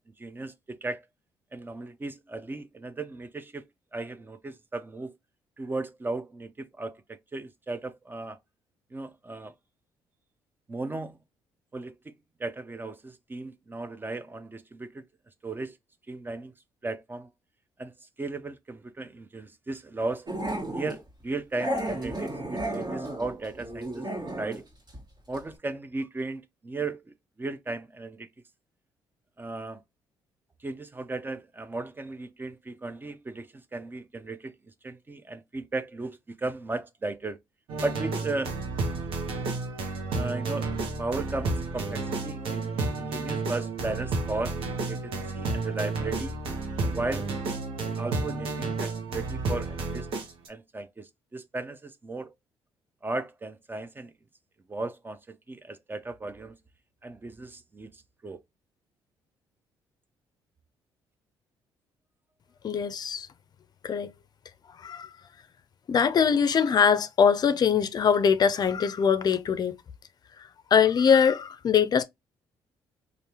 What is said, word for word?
engineers detect abnormalities early. Another major shift I have noticed is the move towards cloud native architecture instead of uh, you know uh, monolithic data warehouses. Teams now rely on distributed storage, streamlining platforms, and scalable computer engines. This allows near real-time analytics, which changes how data scientists decide. Models can be retrained near real-time analytics. Uh, changes how data uh, model can be retrained frequently, predictions can be generated instantly, and feedback loops become much lighter. But with uh, uh, you know, power comes complexity. Engineers must balance cost, efficiency, and reliability, while also enabling flexibility for analysts and scientists. This balance is more art than science, and it evolves constantly as data volumes and business needs grow. Yes, correct. That evolution has also changed how data scientists work day to day. Earlier, data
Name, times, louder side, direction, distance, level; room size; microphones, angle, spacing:
voice 1, 0.2-1.0 1.5-3.6 3.9-5.2 5.6-8.4 8.9-9.5 10.7-11.2 11.7-12.1 12.4-15.0 15.4-15.8 16.1-16.5 16.8-17.3 17.8-17.9 18.2-20.3 20.7-24.1 24.4-24.6 25.3-27.0 27.4-28.3 29.4-29.8 30.6-34.6 34.8-37.4 37.8-38.5 40.1-44.6 44.9-46.4 46.8-47.3 48.0-50.1 50.5-52.3 53.0-54.1 54.7-56.6 57.0-58.4, right 3 dB, 20° right, 0.4 m, -36 dB
Growling, 20.3-21.0 21.6-24.6 24.9-25.0 25.3-25.4, right 1 dB, 50° right, 1.5 m, -33 dB
sound 1, 37.7-50.5, right 3 dB, 75° right, 1.0 m, -31 dB
voice 2, 62.6-63.3 63.8-64.1 64.8-65.1 65.9-69.8 70.7-72.0, left 7 dB, 45° left, 0.4 m, -22 dB
3.2 x 2.5 x 2.8 m
supercardioid pair, 70°, 9 cm